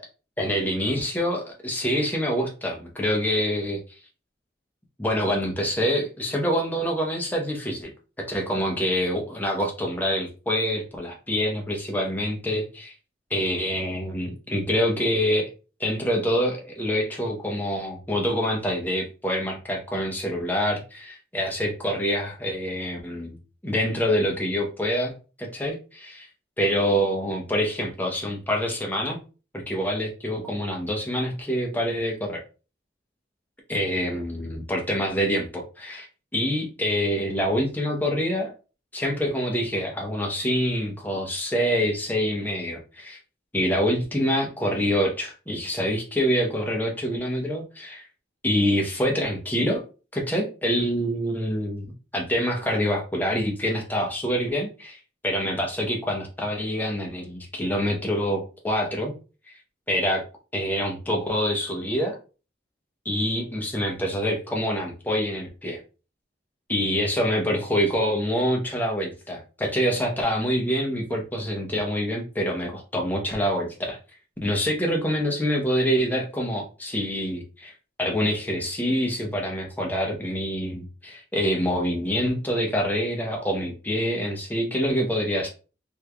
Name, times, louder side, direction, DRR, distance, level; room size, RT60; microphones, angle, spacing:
voice 1, 0.4-3.8 5.0-7.9 8.3-12.9 13.3-15.5 15.8-23.4 23.6-25.1 25.4-26.3 26.6-29.2 29.5-32.4 33.7-36.1 36.3-38.5 38.9-43.2 43.5-48.0 48.4-49.8 50.1-51.8 52.1-55.0 55.2-59.1 59.9-60.2 60.5-62.2 63.0-65.8 66.7-74.0 74.4-77.7 78.0-85.5, equal, 10° left, -1 dB, 0.7 m, -26 dB
3.6 x 3.2 x 2.2 m, 0.34 s
head